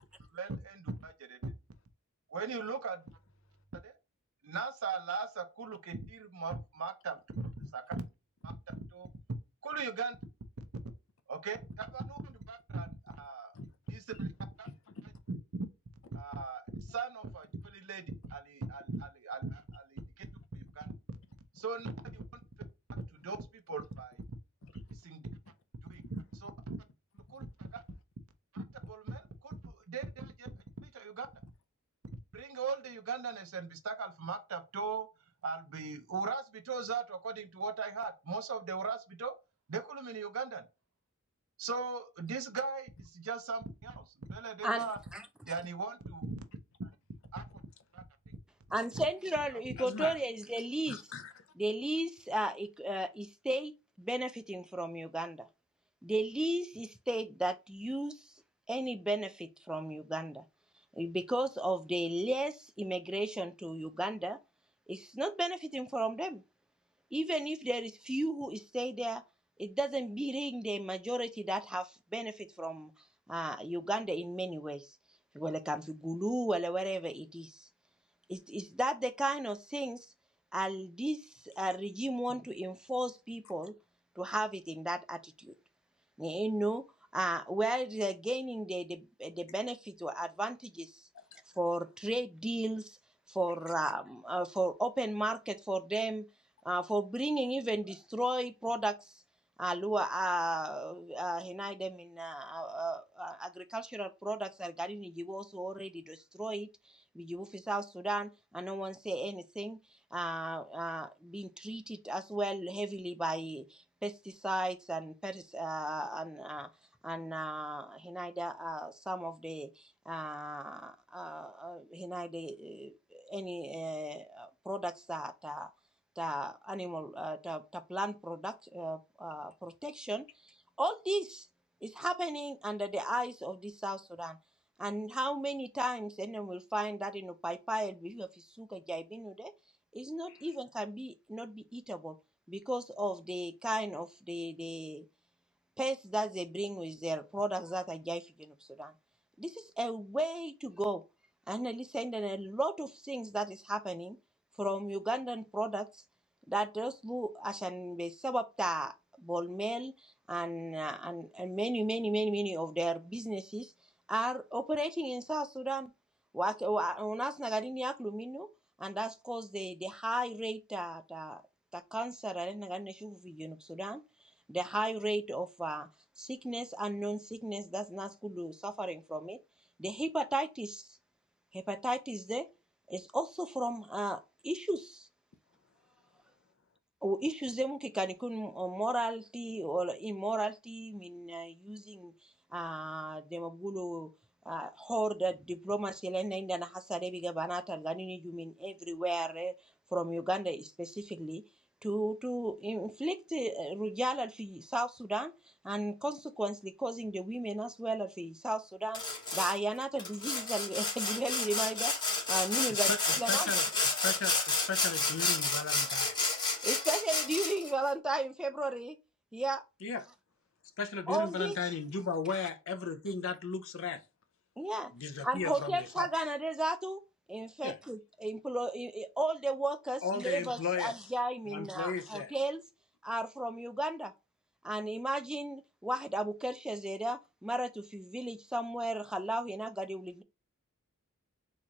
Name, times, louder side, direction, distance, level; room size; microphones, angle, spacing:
voice 1, 0.3-1.5 2.3-3.1 3.8-4.0 4.4-8.0 8.4-9.1 9.6-10.2 11.3-12.9 13.2-13.5 13.9-14.3 14.6-14.7 15.3-15.4 16.1-20.3 20.5-20.9 21.6-22.2 22.9-24.2 25.0-25.3 25.9-26.8 27.3-27.8 28.5-30.5 30.8-31.3 32.3-35.1 35.4-39.3 39.7-40.7 41.6-44.0 44.3-45.0 45.4-46.4 46.8-46.9 47.3-47.4 47.9-48.0, right 4 dB, 70° right, 0.6 m, -39 dB
voice 2, 44.6-45.6 48.7-51.0 51.6-55.4 56.0-58.2 58.7-60.4 61.0-64.4 64.9-66.4 67.1-69.2 69.6-72.9 73.3-74.9 75.3-77.7 78.3-80.1 80.5-83.7 84.2-85.5 86.2-86.8 87.1-91.0 91.6-93.0 93.3-96.3 96.6-99.0 99.6-106.7 107.1-109.8 110.1-116.7 117.0-119.7 120.1-125.7 126.2-130.3 130.8-131.5 131.8-134.4 134.8-139.5 139.9-142.2 142.5-145.0 145.8-148.9 149.4-151.0 151.5-154.2 154.6-155.9 156.5-159.9 160.3-163.7 164.1-165.9 166.3-168.5 168.8-171.4 171.7-174.0 174.5-175.9 176.2-179.4 179.8-180.8 181.5-182.5 182.9-185.1 187.0-192.1 192.5-194.1 194.5-199.5 199.9-201.4 201.8-205.3 205.6-209.0 209.3-212.9 213.2-213.5 216.6-219.0 219.3-219.6 221.1-221.7 224.6-224.9 225.2-227.0 227.3-232.6 233.0-234.1 234.6-240.2, right 1 dB, 5° right, 0.4 m, -35 dB
voice 3, 49.8-50.1 50.9-51.3 212.7-216.2 219.8-220.0 220.8-224.0 224.9-226.1 227.6-227.8 230.0-230.9 231.5-232.3, left 5 dB, 65° left, 0.6 m, -36 dB
Sawing, 208.9-209.6 210.0-217.7, left 3 dB, 20° left, 0.8 m, -31 dB
4.1 x 2.5 x 2.9 m
head